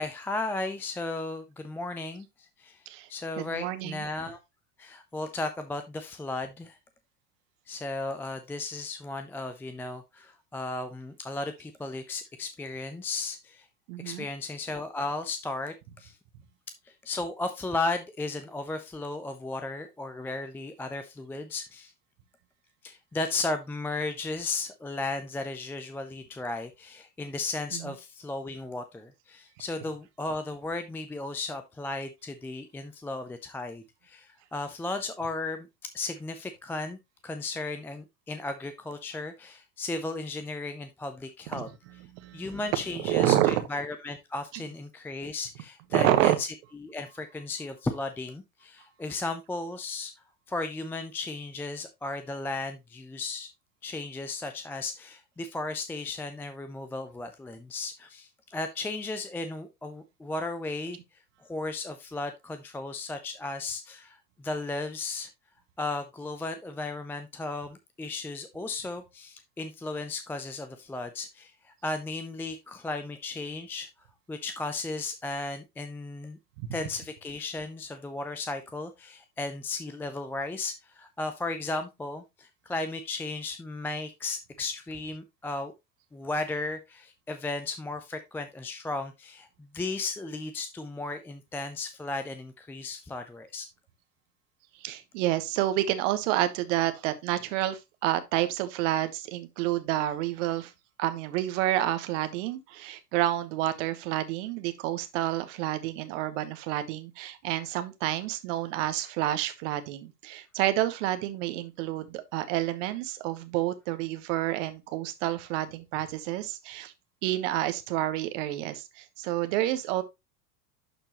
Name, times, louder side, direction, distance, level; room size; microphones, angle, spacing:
voice 1, 0.0-2.8 3.1-4.4 4.8-6.8 7.7-13.7 14.0-16.2 16.8-21.9 22.8-35.7 35.9-37.0 37.2-42.0 42.3-50.1 50.5-53.5 53.8-65.3 65.8-73.9 74.3-76.4 76.7-85.7 86.1-93.7, left 3 dB, 5° left, 0.4 m, -35 dB
voice 2, 3.4-4.0 13.9-14.3 27.7-27.8 41.5-41.6 42.1-42.6 43.0-43.6 45.9-46.4 76.6-76.7 94.8-100.7 101.0-116.9 117.2-120.0, right 14 dB, 55° right, 1.2 m, -29 dB
11.5 x 4.4 x 2.9 m
figure-of-eight pair, 85°, 46 cm